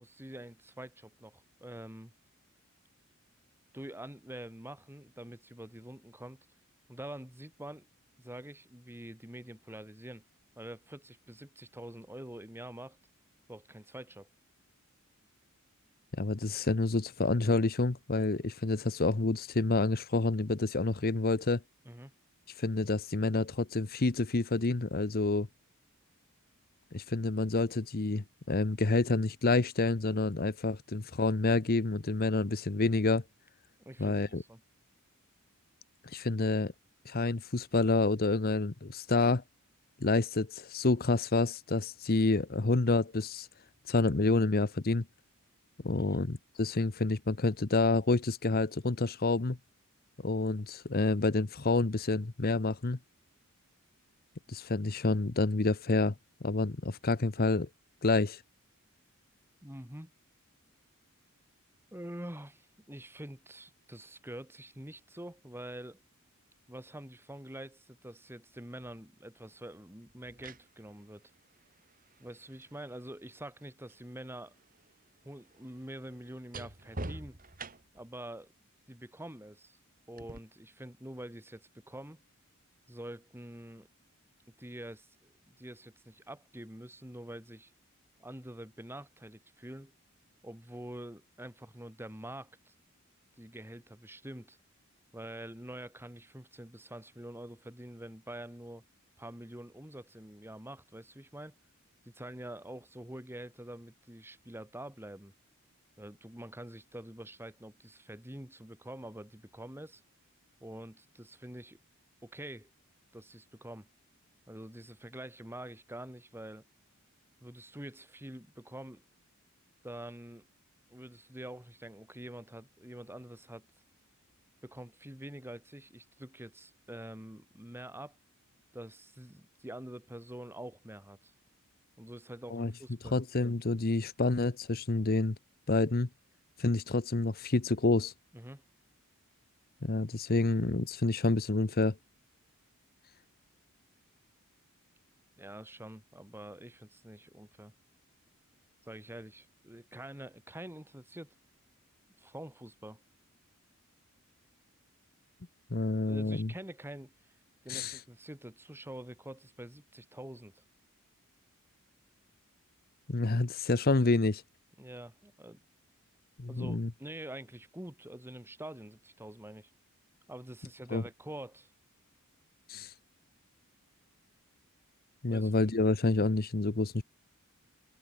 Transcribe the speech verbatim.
muss sie einen Zweitjob noch ähm, durch an, äh, machen, damit sie über die Runden kommt. Und daran sieht man, sage ich, wie die Medien polarisieren. Weil wer vierzig bis siebzigtausend Euro im Jahr macht, braucht keinen Zweitjob. Ja, aber das ist ja nur so zur Veranschaulichung, weil ich finde, jetzt hast du auch ein gutes Thema angesprochen, über das ich auch noch reden wollte. Mhm. Ich finde, dass die Männer trotzdem viel zu viel verdienen. Also ich finde, man sollte die ähm, Gehälter nicht gleichstellen, sondern einfach den Frauen mehr geben und den Männern ein bisschen weniger. Ich finde es auch Weil so. ich finde, kein Fußballer oder irgendein Star leistet so krass was, dass die hundert bis zweihundert Millionen im Jahr verdienen. Mhm. Und deswegen finde ich, man könnte da ruhig das Gehalt runterschrauben und äh, bei den Frauen ein bisschen mehr machen. Das fände ich schon dann wieder fair, aber auf gar keinen Fall gleich. Mhm. Äh, Ich finde, das gehört sich nicht so, weil was haben die Frauen geleistet, dass jetzt den Männern etwas we- mehr Geld genommen wird? Weißt du, wie ich meine? Also ich sag nicht, dass die Männer hu- mehrere Millionen im Jahr verdienen, aber die bekommen es. Und ich finde, nur weil die es jetzt bekommen, sollten die es, die es jetzt nicht abgeben müssen, nur weil sich andere benachteiligt fühlen, obwohl einfach nur der Markt die Gehälter bestimmt. Weil Neuer kann nicht fünfzehn bis zwanzig Millionen Euro verdienen, wenn Bayern nur ein paar Millionen Umsatz im Jahr macht. Weißt du, wie ich meine? Die zahlen ja auch so hohe Gehälter, damit die Spieler da bleiben. Ja, du, man kann sich darüber streiten, ob die es verdienen zu bekommen, aber die bekommen es. Und das finde ich okay, dass sie es bekommen. Also diese Vergleiche mag ich gar nicht, weil würdest du jetzt viel bekommen, dann würdest du dir auch nicht denken, okay, jemand hat, jemand anderes hat, bekommt viel weniger als ich. Ich drücke jetzt ähm, mehr ab, dass die andere Person auch mehr hat. Und so ist halt auch Aber im ich finde Fußball. trotzdem so die Spanne zwischen den beiden finde ich trotzdem noch viel zu groß. Mhm. Ja, deswegen, das finde ich schon ein bisschen unfair. Ja, schon, aber ich finde es nicht unfair. Sage ich ehrlich. Keine, keinen interessiert Frauenfußball. Also ich Ähm, kenne keinen, den es interessiert. Der Zuschauerrekord ist bei siebzigtausend. ja, das ist ja schon wenig. Ja, äh, also, Mhm. nee, eigentlich gut. Also in einem Stadion siebzigtausend meine ich. Aber das ist ja der So. Rekord. Ja, aber Weißt du? weil die ja wahrscheinlich auch nicht in so großen.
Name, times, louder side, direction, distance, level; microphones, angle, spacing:
voice 1, 0.0-2.1 3.7-6.4 6.9-7.9 8.2-10.2 10.6-13.0 13.5-14.3 21.8-22.1 33.8-34.6 46.0-46.2 59.6-60.1 61.9-66.0 66.7-71.3 72.2-74.5 75.2-77.4 77.9-78.5 78.9-79.8 80.1-82.2 82.9-83.9 84.6-87.7 88.2-89.9 90.4-92.7 93.4-94.6 95.1-98.8 99.2-101.5 102.0-105.3 106.0-110.0 110.6-111.8 112.2-112.7 113.1-113.9 114.5-116.6 117.4-119.0 119.8-120.5 120.9-123.6 124.6-128.1 128.7-131.3 132.0-133.2 138.3-138.6 145.4-147.7 148.8-151.3 152.2-153.0 156.1-157.1 157.6-160.6 164.8-165.6 166.5-169.7 170.3-171.7 175.3-175.9, right 1 dB, 10° right, 2.9 m, -46 dB
voice 2, 16.1-21.6 22.6-25.5 26.9-33.2 34.0-34.4 36.0-36.7 37.0-39.4 40.0-43.5 43.9-45.0 45.8-49.6 50.2-53.0 54.5-56.1 56.4-57.7 58.0-58.4 132.5-132.7 133.1-135.4 135.7-136.1 136.6-138.1 139.8-141.9 155.7-156.5 157.7-158.0 163.1-164.4 166.4-166.9 170.9-171.0 172.7-172.9 175.2-177.0, left 3 dB, 45° left, 0.9 m, -28 dB
sound 1, 68.9-69.0 70.1-74.1 74.4-78.1 80.2-80.4, right 2 dB, 40° right, 3.4 m, -47 dB
head